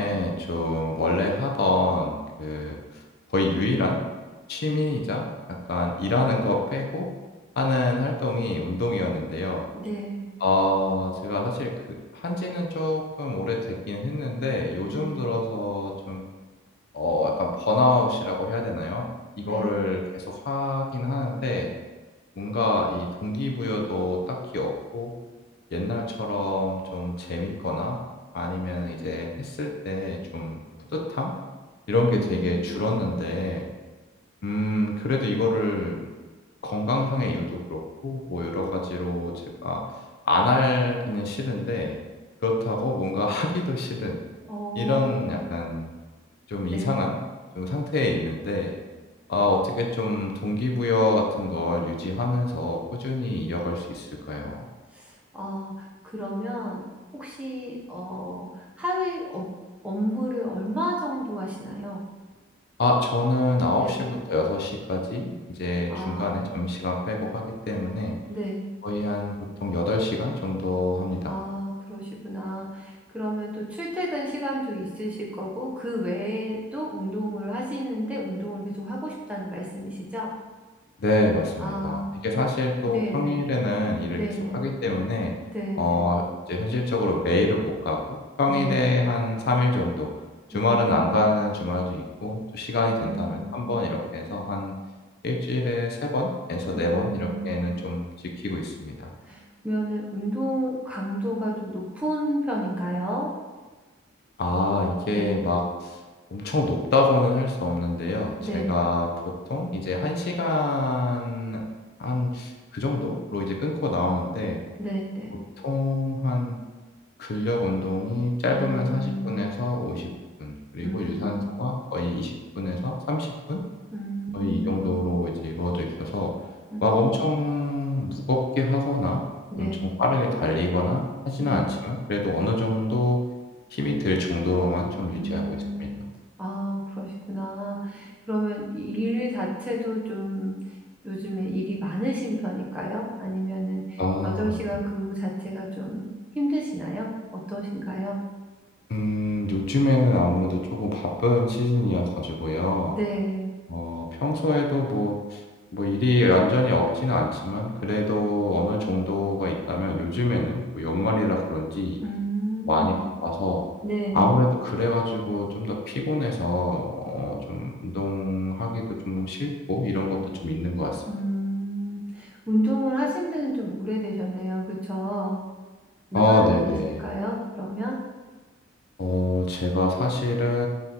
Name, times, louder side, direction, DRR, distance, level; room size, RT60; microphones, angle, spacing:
voice 1, 0.0-2.8 3.3-4.0 4.5-7.1 7.6-9.7 10.4-11.7 12.1-16.2 16.9-19.0 19.4-21.7 22.4-25.1 25.7-28.0 28.3-31.3 31.9-33.7 34.4-36.1 36.6-39.3 39.6-39.8 40.2-42.0 42.4-44.2 44.8-45.9 46.5-47.2 47.5-48.8 49.3-54.7 62.8-68.1 68.8-69.3 69.6-71.4 81.0-84.2 84.5-85.3 85.8-90.1 90.5-94.7 95.2-99.1 104.4-106.0 106.3-111.6 112.0-114.6 115.6-116.5 117.2-120.1 120.4-123.6 124.3-126.3 126.8-129.2 129.5-133.2 133.7-135.9 144.0-144.5 148.9-153.0 153.7-155.4 155.7-162.0 162.6-162.9 163.2-163.6 164.1-171.0 176.1-177.0 179.0-180.7, left 2 dB, 55° left, 1 dB, 0.5 m, -26 dB
voice 2, 9.7-10.3 14.9-15.2 19.4-19.8 32.0-32.8 44.5-45.4 46.7-46.9 54.9-55.7 56.1-56.8 57.1-59.5 59.8-62.0 63.8-63.9 65.9-66.4 68.3-68.6 71.3-80.3 81.6-82.1 82.8-83.4 84.2-84.6 85.5-86.1 88.5-88.8 90.5-91.4 92.9-93.9 96.7-97.8 99.3-103.3 105.1-105.4 108.4-108.7 114.8-115.4 118.5-119.3 120.8-121.6 123.9-125.0 126.7-127.2 129.5-129.8 131.4-131.7 135.1-136.0 136.4-140.6 141.0-148.2 152.9-153.5 162.0-163.0 163.8-164.4 171.1-175.4 176.1-178.0, equal, 5° right, -3 dB, 0.6 m, -30 dB
3.9 x 3.5 x 2.8 m, 1.3 s
head